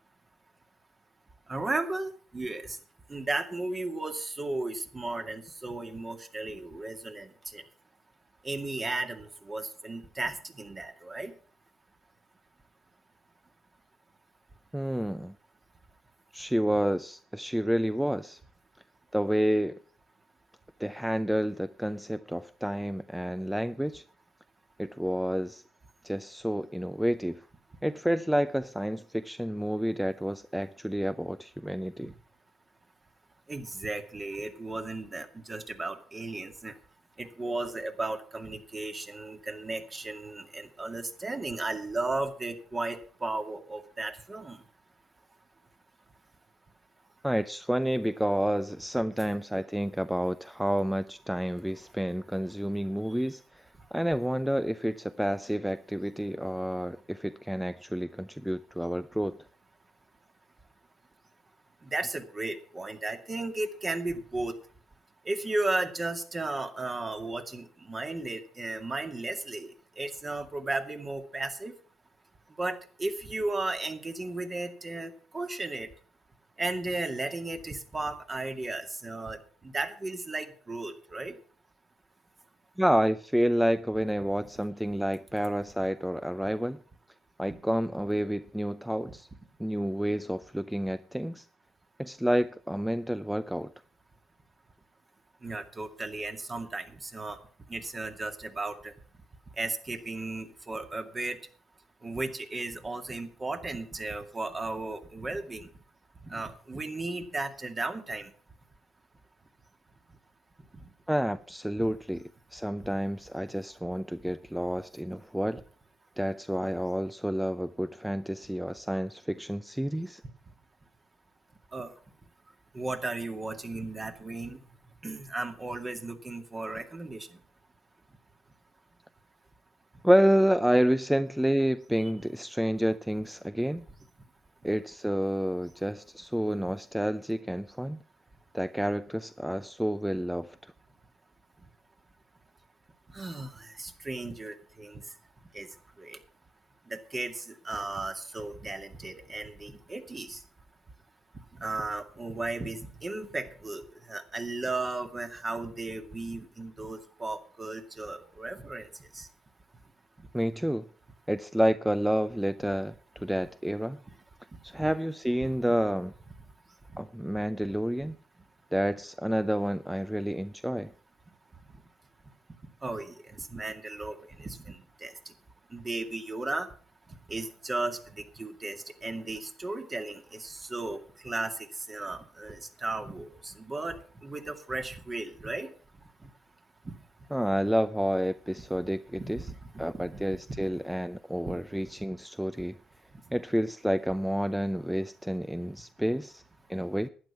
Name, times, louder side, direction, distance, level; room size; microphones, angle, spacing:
voice 1, 1.5-2.8 3.1-7.6 8.4-11.3 33.5-36.7 37.2-44.6 61.8-64.5 65.3-69.7 70.0-71.7 72.6-75.9 76.6-79.4 79.6-81.3 95.4-97.4 97.7-98.9 99.6-101.4 102.0-105.7 106.2-108.3 111.8-111.9 121.7-121.9 122.7-124.6 125.0-127.3 143.1-145.0 145.5-145.7 146.0-146.2 146.9-150.4 151.6-153.8 154.1-158.9 159.1-159.3 172.8-175.1 175.7-176.7 177.3-178.8 179.0-181.0 181.2-184.0 184.2-185.7 189.2-189.4 189.7-190.0 190.3-190.4 191.5-191.6, right 2 dB, 30° right, 2.1 m, -35 dB
voice 2, 14.7-15.3 16.3-18.4 19.1-19.8 20.8-24.0 24.8-25.6 26.0-27.5 27.8-32.1 47.2-59.4 82.8-86.8 87.4-89.3 89.6-91.5 92.0-93.7 111.1-112.2 112.5-115.6 116.2-120.2 130.0-133.8 134.6-138.0 138.5-140.7 160.3-160.8 161.3-164.0 164.6-166.1 167.0-168.2 168.7-170.9 187.3-189.5 189.8-192.8 193.3-196.4 196.7-197.1, equal, 5° right, 0.5 m, -29 dB
11.5 x 9.7 x 5.9 m
supercardioid pair, 60°, 0 cm